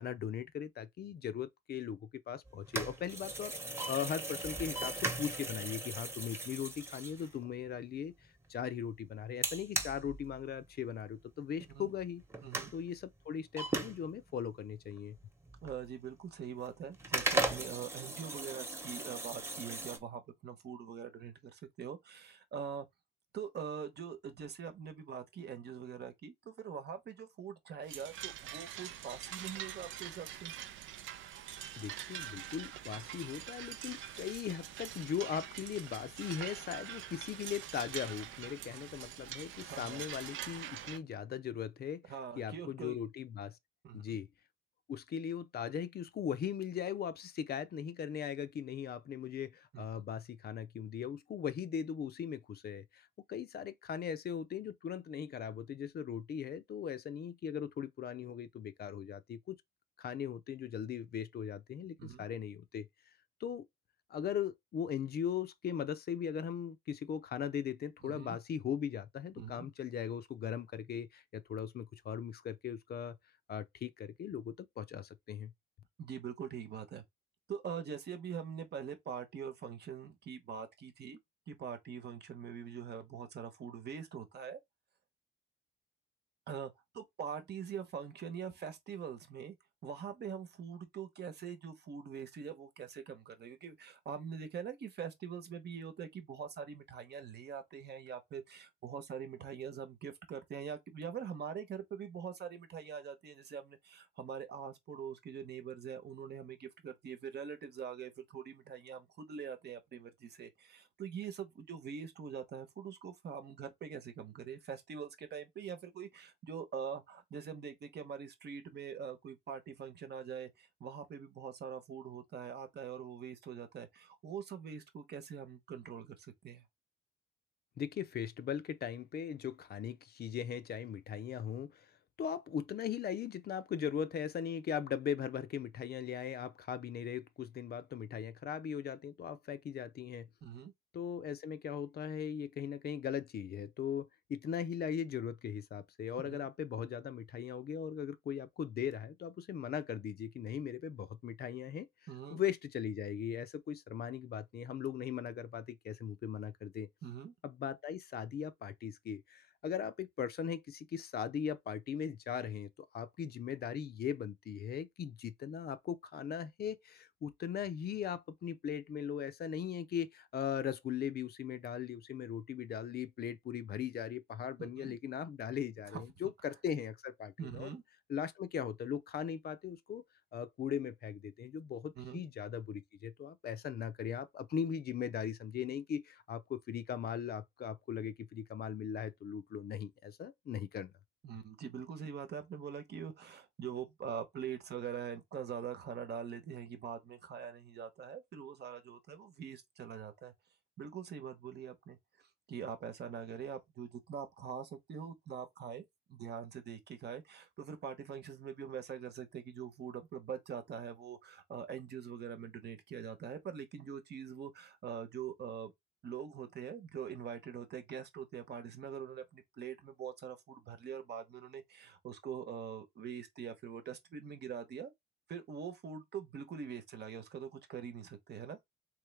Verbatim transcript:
खाना डोनेट करें ताकि ज़रूरत के लोगों के पास पहुँचे। और पहली बात तो आप अ, हर पर्सन के हिसाब से पूछ के बनाइए कि हाँ, तुम्हें इतनी रोटी खानी है तो तुम मेरा लिए चार ही रोटी बना रहे हैं। ऐसा नहीं कि चार रोटी माँग रहा है आप छह बना रहे हो, तब तो वेस्ट हुँ, होगा ही। हुँ, हुँ। तो ये सब थोड़े स्टेप्स हैं जो हमें फॉलो करने चाहिए। अ, जी, बिल्कुल सही बात है। जैसे आपने अ, एनजीओ वगैरह की अ, बात की है कि आप वहाँ पे अपना फूड वगैरह डोनेट कर सकते हो। अ, तो अ, जो जैसे आपने अभी बात की एनजीओज़ वगैरह की, तो फिर वहाँ पे जो फूड जाएगा, तो वो फूड बासी नहीं होगा आपके हिसाब से? देखिए, बिल्कुल बासी होगा लेकिन कई हद तक जो आपके लिए बासी है शायद वो किसी के लिए ताज़ा हो। मेरे कहने का मतलब है कि हाँ, हाँ। सामने वाले की इतनी ज़्यादा ज़रूरत है कि हाँ, कि आपको जो उसको रोटी बास हुँ, हुँ। जी, उसके लिए वो ताज़ा है कि उसको वही मिल जाए, वो आपसे शिकायत नहीं करने आएगा कि नहीं आपने मुझे हुँ, अ, हुँ। बासी खाना क्यों दिया? उसको वही दे दो, वो उसी में खुश है। वो कई सारे खाने ऐसे होते हैं जो तुरंत नहीं खराब होते, जैसे रोटी है तो ऐसा नहीं है कि अगर वो थोड़ी पुरानी हो गई तो बेकार हो जाती है। कुछ खाने होते हैं जो जल्दी वेस्ट हो जाते हैं, लेकिन हुँ, हुँ। सारे नहीं होते। तो अगर वो एनजीओज़ के मदद से भी अगर हम किसी को खाना दे देते हैं, हुँ, थोड़ा हुँ। बासी हो भी जाता है तो हुँ, काम हुँ। चल जाएगा, उसको गरम करके या थोड़ा उसमें कुछ और मिक्स करके उसका अ, ठीक करके लोगों तक पहुँचा सकते हैं। जी, बिल्कुल ठीक बात है। तो अ, जैसे अभी हमने पहले पार्टी और फंक्शन की बात की थी, कि पार्टी फंक्शन में भी जो है बहुत सारा फूड वेस्ट होता है। अ, तो पार्टीज़ या फंक्शन या फेस्टिवल्स में वहाँ पे हम फूड को कैसे जो फूड वेस्टेज है वो कैसे कम कर रहे हैं? क्योंकि आपने देखा है ना कि फेस्टिवल्स में भी ये होता है कि बहुत सारी मिठाइयाँ ले आते हैं, या फिर बहुत सारी मिठाइयाँ हम गिफ्ट करते हैं, या या फिर हमारे घर पे भी बहुत सारी मिठाइयाँ आ जाती हैं। जैसे हमने हमारे आस-पड़ोस के जो नेबर्स हैं उन्होंने हमें गिफ्ट कर दिए, फिर रिलेटिव्स आ गए, फिर थोड़ी मिठाइयाँ हम खुद ले आते हैं अपनी मर्ज़ी से। तो ये सब जो वेस्ट हो जाता है फूड, उसको फ हम घर पे कैसे कम करें? फेस्टिवल्स के टाइम पे, या फिर कोई जो अ, जैसे हम देखते हैं कि हमारी स्ट्रीट में अ, कोई पार्टी फंक्शन आ जाए, वहाँ पे भी बहुत सारा फूड होता है आता है और वो वेस्ट हो जाता है। वो सब वेस्ट को कैसे हम कंट्रोल कर सकते हैं? देखिए, फेस्टिवल के टाइम पे जो खाने की चीज़ें हैं, चाहे मिठाइयाँ हों, तो आप उतना ही लाइए जितना आपको ज़रूरत है। ऐसा नहीं है कि आप डब्बे भर-भर के मिठाइयाँ ले आए, आप खा भी नहीं रहे, तो कुछ दिन बाद तो मिठाइयाँ खराब ही हो जाती हैं, तो आप फेंकी जाती हैं। हुँ, हुँ। तो ऐसे में क्या होता है, ये कहीं न कहीं गलत चीज़ है, तो इतना ही लाइए ज़रूरत के हिसाब से। और हुँ, अगर हुँ। आप पे बहुत ज़्यादा मिठाइयाँ होगी और अगर कोई आपको दे रहा है, तो आप उसे मना कर दीजिए कि नहीं मेरे पे बहुत मिठाइयाँ हैं, हुँ, हुँ। वेस्ट चली जाएगी। ऐसा कोई शर्माने की बात नहीं है, हम लोग नहीं मना कर पाते, कैसे मुँह पे मना कर दें। हुँ, हुँ। अब बात आई शादी या पार्टीज़ की। अगर आप एक पर्सन हैं किसी की शादी या पार्टी में जा रहे हैं, तो आपकी ज़िम्मेदारी ये बनती है कि जितना आपको खाना है, उतना ही आप अपनी प्लेट में लो। ऐसा नहीं है कि अ, रसगुल्ले भी उसी में डाल दिए, उसी में रोटी भी डाल दी, प्लेट पूरी भरी जा रही है, पहाड़ हुँ, बन गया, हुँ। लेकिन आप डाले ही जा रहे हैं, जो करते हैं अक्सर पार्टियों हुँ, में। और हुँ। लास्ट में क्या होता है, लोग खा नहीं पाते, उसको अ, कूड़े में फेंक देते हैं, जो बहुत हुँ, हुँ। ही ज़्यादा बुरी चीज़ है। तो आप ऐसा ना करें, आप अपनी भी ज़िम्मेदारी समझिए, नहीं कि आपको फ्री का माल आपका आपको लगे कि फ्री का माल मिल रहा है तो लूट लो, नहीं, ऐसा नहीं करना। हुँ, जी, बिल्कुल सही बात है। आपने बोला कि वो जो वो अ, प्लेट्स वगैरह हैं, इतना ज़्यादा खाना डाल लेते हैं कि बाद में खाया नहीं जाता है, फिर वो सारा जो होता है वो वेस्ट चला जाता है। बिल्कुल सही बात बोली आपने कि आप ऐसा ना करें, आप जो जितना आप खा सकते हो उतना आप खाएँ, ध्यान से देख के खाएँ। तो फिर पार्टी फंक्शंस में भी हम ऐसा कर सकते हैं कि जो फूड अपना बच जाता है वो अ, एनजीओज़ वगैरह में डोनेट किया जाता है। पर लेकिन जो चीज़ वो अ, जो अ लोग होते हैं, जो इनवाइटेड होते हैं, गेस्ट होते हैं पार्टीज़ में, अगर उन्होंने अपनी प्लेट में बहुत सारा फूड भर लिया और बाद में उन्होंने उसको अ, वेस्ट या फिर वो डस्टबिन में गिरा दिया, फिर वो फूड तो बिल्कुल ही वेस्ट चला गया, उसका तो कुछ कर ही नहीं सकते, है ना?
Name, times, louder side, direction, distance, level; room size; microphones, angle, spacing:
voice 1, 0.0-8.1 8.5-12.2 12.7-15.2 31.8-43.6 43.9-44.3 44.9-59.6 60.0-62.9 63.4-63.7 64.1-73.2 73.5-75.5 127.8-131.9 132.2-140.3 140.9-151.9 152.3-156.9 157.4-177.7 178.1-180.0 180.3-190.9, left 8 dB, 55° left, 0.5 m, -39 dB
sound 1, 2.5-7.8 9.4-10.8 11.1-11.2 11.6-11.7 12.0-12.7 13.6-14.5 14.9-16.1 16.5-16.7 16.9-20.0, right 2 dB, 15° right, 1.0 m, -38 dB
voice 2, 12.4-12.7 15.6-22.9 23.3-30.5 39.6-40.0 42.1-43.0 43.8-44.2 49.7-50.0 62.0-62.3 68.0-68.4 69.4-69.7 76.0-77.0 77.5-81.2 81.5-84.6 86.5-89.5 89.8-126.6 140.4-140.7 146.2-146.5 152.1-152.4 157.0-157.3 174.6-174.9 175.9-176.0 177.4-177.8 182.0-182.2 191.2-200.3 200.8-202.0 202.5-205.8 206.1-215.7 216.0-224.9 225.3-228.6, right 7 dB, 55° right, 1.0 m, -44 dB
sound 2, 27.9-41.0, right 11 dB, 80° right, 0.5 m, -45 dB
3.3 x 3.2 x 3.4 m
cardioid pair, 90°, 20 cm